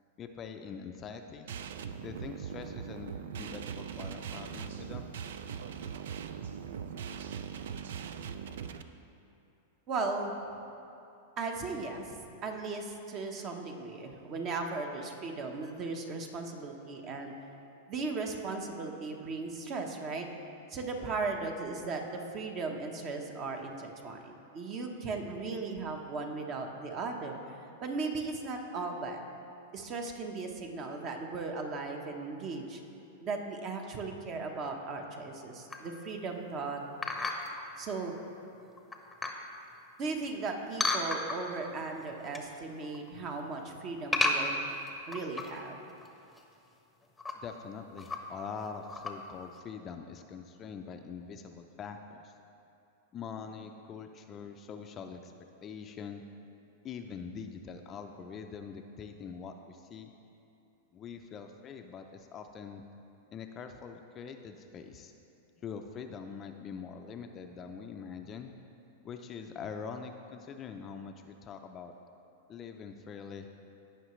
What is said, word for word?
We play in anxiety. Do you think stress is an inevitable part of having freedom? Well, I'd say yes, at least to some degree. Whenever there's freedom, there's responsibility, and the responsibility brings stress, right? So the paradox is that the freedom and stress are intertwined. You can really have one without the other, but maybe it's not all bad. Stress can be a signal that we're alive and engaged, that we actually care about our choices. The freedom thought. So do you think that people over underestimate how much freedom they really have? Definitely, a lot of so-called freedom is constrained by invisible factors. Money, culture, social expectation, even digital algorithm dictating what we see. We feel free, but it's often in a carefully created space. True freedom might be more limited than we imagine, which is ironic considering how much we talk about living freely.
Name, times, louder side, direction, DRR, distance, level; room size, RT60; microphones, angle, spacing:
voice 1, 0.2-1.5 2.0-5.1 47.3-52.3 53.1-55.3 55.6-56.2 56.8-60.1 60.9-62.8 63.3-65.1 65.6-68.5 69.0-71.9 72.5-73.5, left 6 dB, 30° left, 5 dB, 0.5 m, -44 dB
sound 1, 1.5-8.8, right 7 dB, 75° right, 0.4 m, -40 dB
voice 2, 9.9-10.4 11.4-17.3 17.9-20.3 20.7-27.6 27.8-29.2 29.7-32.8 33.2-36.8 37.8-38.1 40.0-44.6 45.1-45.8, right 3 dB, 35° right, 3 dB, 1.0 m, -37 dB
sound 2, 35.7-36.0 37.0-37.6 38.2-38.3 38.8-39.5 40.8-41.6 42.0-42.6 42.8-43.2 44.1-45.7 46.0-46.1 46.4-46.5 47.0-47.4 48.0-48.5 48.9-49.1, left 2 dB, 5° left, 0.8 m, -33 dB
17.0 x 5.8 x 3.2 m, 2.8 s
hypercardioid pair, 130°, 0 cm